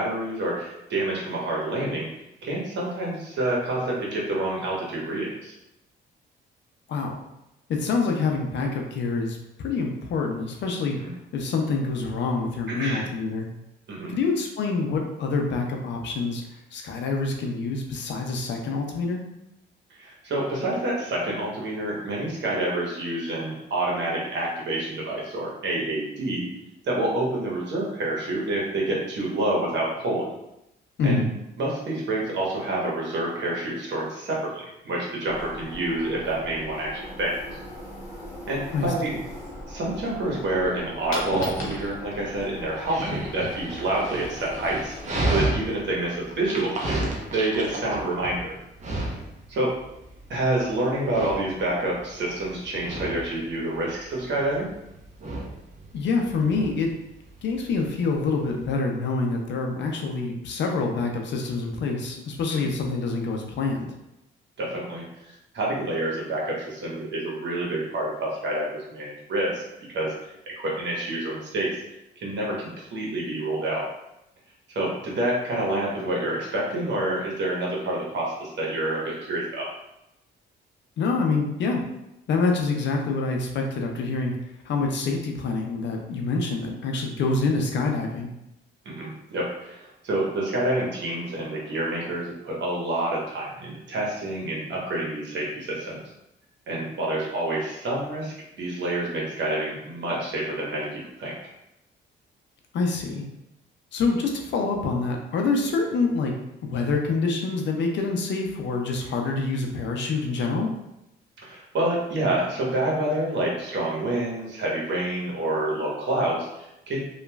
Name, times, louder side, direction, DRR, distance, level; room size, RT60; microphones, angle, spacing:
voice 1, 0.0-2.1 2.4-5.5 11.0-11.1 12.8-13.0 13.9-14.1 20.0-26.4 26.8-30.3 31.0-31.2 31.6-37.6 38.5-39.1 39.7-45.0 45.2-48.5 49.0-49.1 49.5-49.8 50.3-54.7 62.5-62.7 64.6-69.6 69.9-71.8 72.2-73.8 74.7-79.7 88.8-96.0 96.7-101.3 111.4-117.0, right 1 dB, 65° right, -4 dB, 1.0 m, -28 dB
voice 2, 7.7-11.0 11.3-13.5 14.1-16.4 16.7-19.2 31.0-31.3 38.7-38.9 55.9-56.9 57.4-63.9 81.0-81.8 82.3-84.3 84.7-88.3 102.7-103.2 103.9-106.3 106.6-110.7, left 3 dB, 65° left, 2 dB, 0.5 m, -26 dB
sound 1, 35.2-45.8, left 1 dB, 15° left, 1.0 m, -41 dB
Dog, 39.5-58.7, right 1 dB, 35° right, 0.7 m, -33 dB
Coin (dropping), 41.1-46.8, left 1 dB, 85° left, 0.9 m, -42 dB
2.9 x 2.4 x 2.3 m, 0.87 s
cardioid pair, 90°, 20 cm